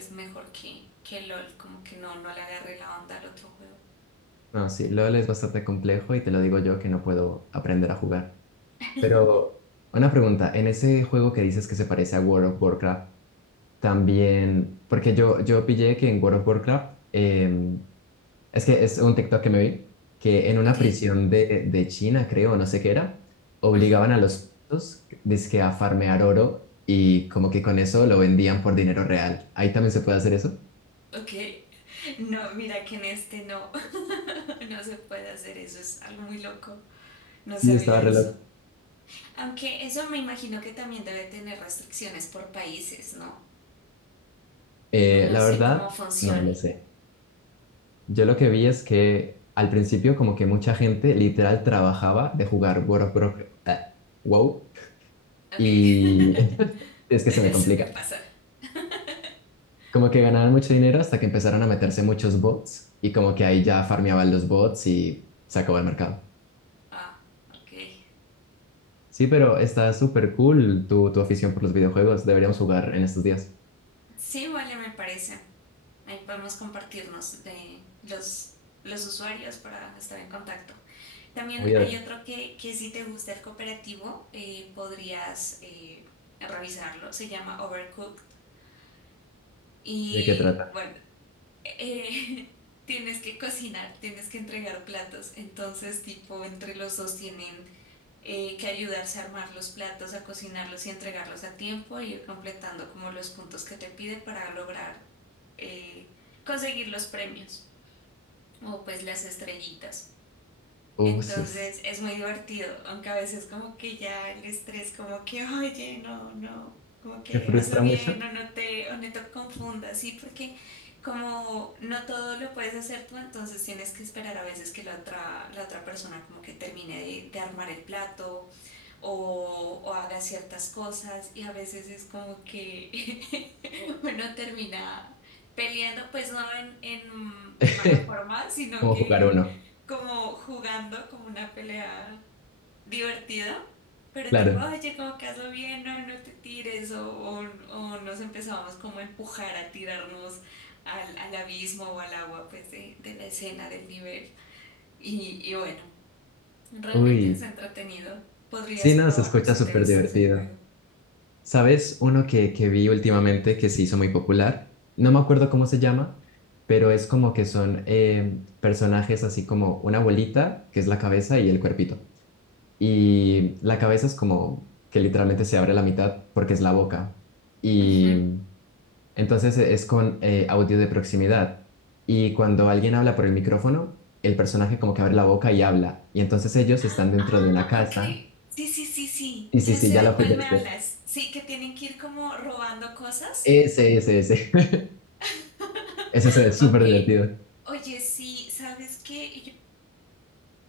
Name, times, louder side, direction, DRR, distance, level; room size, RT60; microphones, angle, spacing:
voice 1, 0.0-3.8 8.8-9.1 20.7-20.9 23.7-24.0 31.1-38.4 39.1-43.3 45.1-46.6 55.5-56.4 56.8-56.9 57.3-58.3 58.7-59.3 59.8-60.0 66.9-67.2 67.7-68.1 74.2-75.4 76.0-78.4 78.8-86.0 86.4-88.1 88.6-88.9 89.8-90.9 91.6-92.4 92.9-98.0 98.2-105.0 105.6-106.0 106.5-107.6 108.6-110.0 111.0-116.7 117.0-133.4 133.7-139.5 139.9-142.2 142.9-143.6 144.1-155.9 156.7-158.2 158.5-160.5 177.8-178.2 186.8-188.2 188.6-190.8 191.1-193.5 195.2-197.0 197.6-199.5, left 2 dB, 40° left, -3 dB, 3.3 m, -36 dB
voice 2, 4.5-8.2 9.0-9.5 9.9-13.0 13.8-16.8 17.1-17.8 18.5-19.8 20.2-23.1 23.6-24.4 24.7-24.9 25.2-26.6 26.9-30.5 37.6-38.2 44.9-45.8 46.2-46.7 48.1-49.3 49.6-53.3 53.7-53.8 54.2-54.9 55.6-56.7 57.1-57.8 59.9-65.1 65.5-66.2 69.1-73.4 81.6-81.9 90.1-90.5 111.0-111.5 117.3-118.0 137.6-138.0 138.8-139.5 144.3-144.6 156.9-157.3 158.8-160.4 161.5-164.6 165.0-166.1 166.7-172.0 172.8-174.6 174.9-177.1 177.6-178.4 179.2-181.5 182.1-183.9 184.2-188.1 189.5-190.6 193.4-194.8 196.1-197.3, left 4 dB, 85° left, 7 dB, 0.7 m, -20 dB
10.5 x 4.4 x 5.1 m, 0.41 s
head